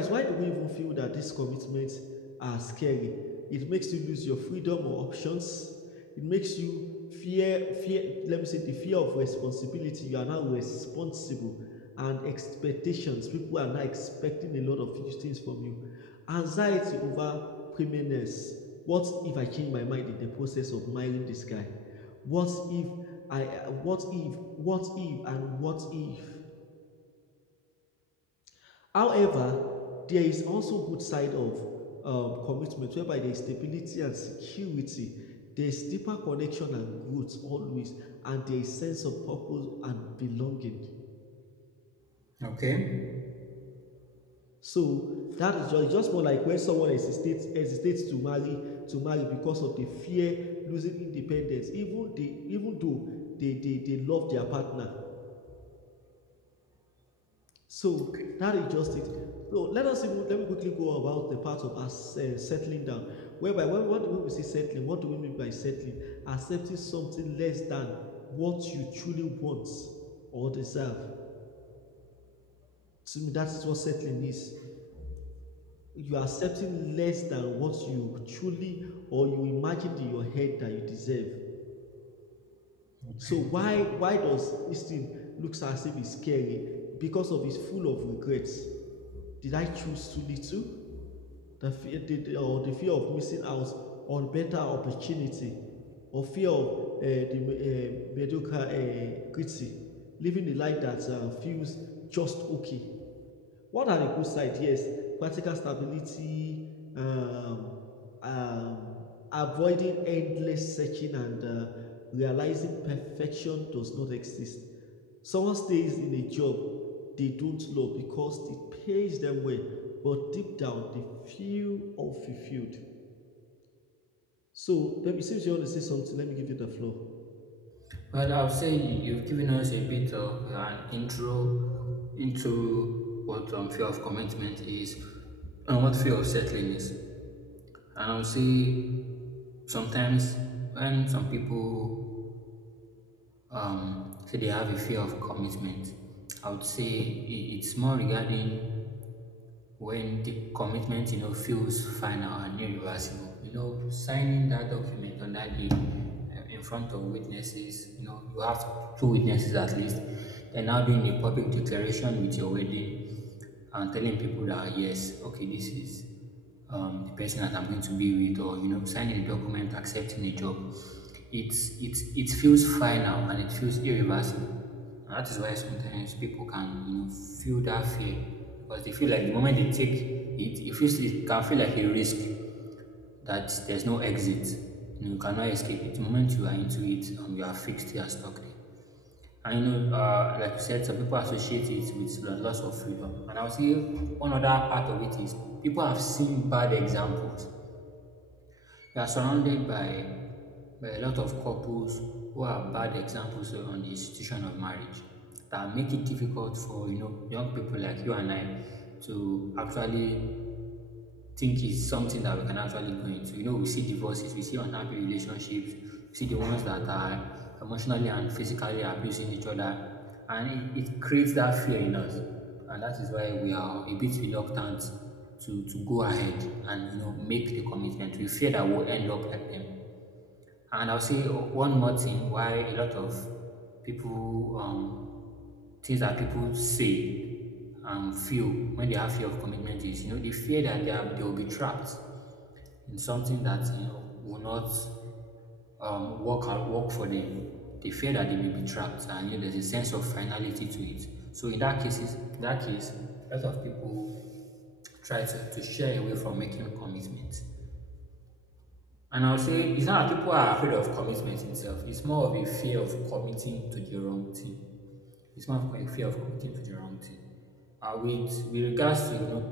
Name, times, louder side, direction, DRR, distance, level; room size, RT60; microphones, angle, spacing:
voice 1, 0.0-2.0 2.4-3.2 3.5-5.7 6.2-11.6 12.0-17.4 17.7-18.5 18.9-21.7 21.9-26.4 28.6-29.6 30.1-31.6 32.0-35.1 35.6-37.9 38.2-40.8 44.6-53.0 53.4-54.9 57.7-58.1 58.4-59.1 59.5-67.9 68.3-69.9 70.3-71.0 73.1-74.5 75.9-81.3 83.2-85.1 85.4-86.7 87.0-88.7 89.4-90.7 91.6-93.7 94.1-95.5 96.1-96.7 97.0-99.7 100.2-101.8 102.1-102.8 103.7-104.9 105.2-106.6 106.9-107.7 108.2-109.0 109.3-111.7 112.1-114.6 115.2-116.6 117.2-119.6 120.0-122.8 124.5-127.0, left 4 dB, 25° left, 7 dB, 0.5 m, -31 dB
voice 2, 42.4-43.1 74.9-75.1 83.0-83.4 89.1-89.2 127.9-132.9 133.3-135.2 135.7-136.9 137.9-138.9 139.7-140.4 140.7-141.9 143.5-145.9 146.3-148.7 149.8-158.7 159.0-163.0 163.7-166.0 166.7-174.5 175.1-178.2 178.7-180.1 180.4-182.3 183.2-184.6 185.0-188.5 189.4-195.4 195.6-197.5 198.7-200.2 200.8-202.0 202.3-205.0 205.5-210.2 211.4-219.8 220.3-222.2 222.7-224.9 225.4-229.7 230.7-233.3 233.8-235.0 235.8-237.2 237.8-242.0 242.9-244.9 245.8-247.4 247.8-251.1 251.4-252.9 253.3-254.2 255.0-257.4 259.1-264.6 265.4-267.2 267.8-269.4, right 2 dB, 5° right, 5 dB, 0.7 m, -30 dB
6.8 x 5.9 x 6.5 m, 2.8 s
hypercardioid pair, 70°, 48 cm